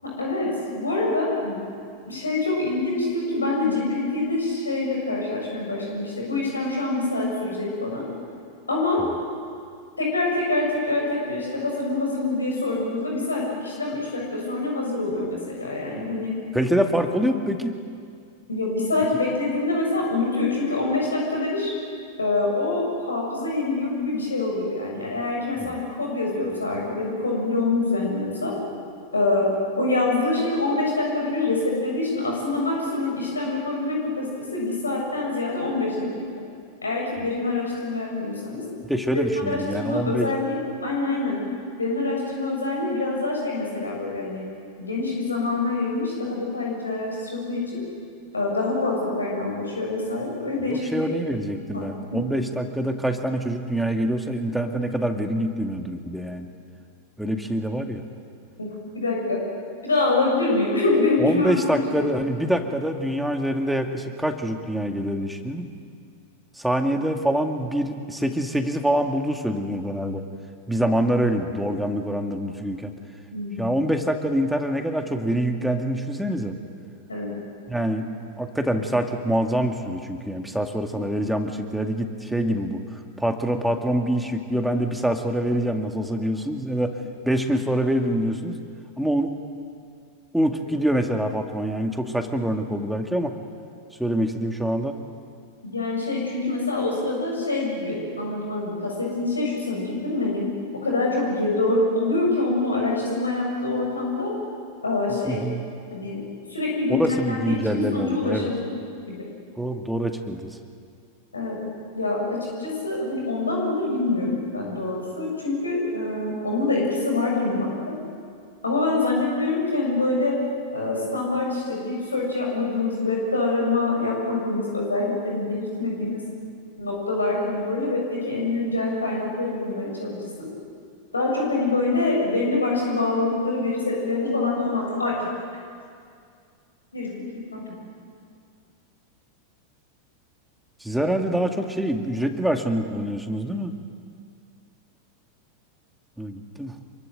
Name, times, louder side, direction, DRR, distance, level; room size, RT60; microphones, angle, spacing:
voice 1, 0.0-0.5 0.7-1.6 2.1-8.1 8.7-9.0 10.0-16.3 18.5-21.7 22.2-28.5 29.1-36.2 36.8-38.6 39.1-41.4 41.8-44.4 44.8-47.8 48.3-51.1 51.7-52.2 58.6-58.7 58.9-59.4 59.8-62.1 73.3-73.8 77.1-77.3 95.6-100.4 100.7-104.4 104.8-105.4 105.9-106.2 106.5-108.7 109.1-109.3 111.3-111.6 111.9-118.0 118.6-120.4 120.7-126.2 126.8-130.5 131.1-135.3 136.9-137.8, left 2 dB, 75° left, -1 dB, 7.0 m, -25 dB
voice 2, 16.5-17.7 25.6-25.7 38.8-40.3 50.7-56.5 57.2-58.0 61.2-65.7 66.6-70.2 70.7-72.9 73.6-76.6 77.7-87.0 87.3-88.5 89.0-89.3 90.3-93.4 94.0-95.0 105.3-105.6 106.9-108.5 109.6-110.6 140.8-143.7 146.2-146.8, right 1 dB, ahead, 4 dB, 2.3 m, -25 dB
27.0 x 23.5 x 9.3 m, 2.2 s
figure-of-eight pair, 90°, 0 cm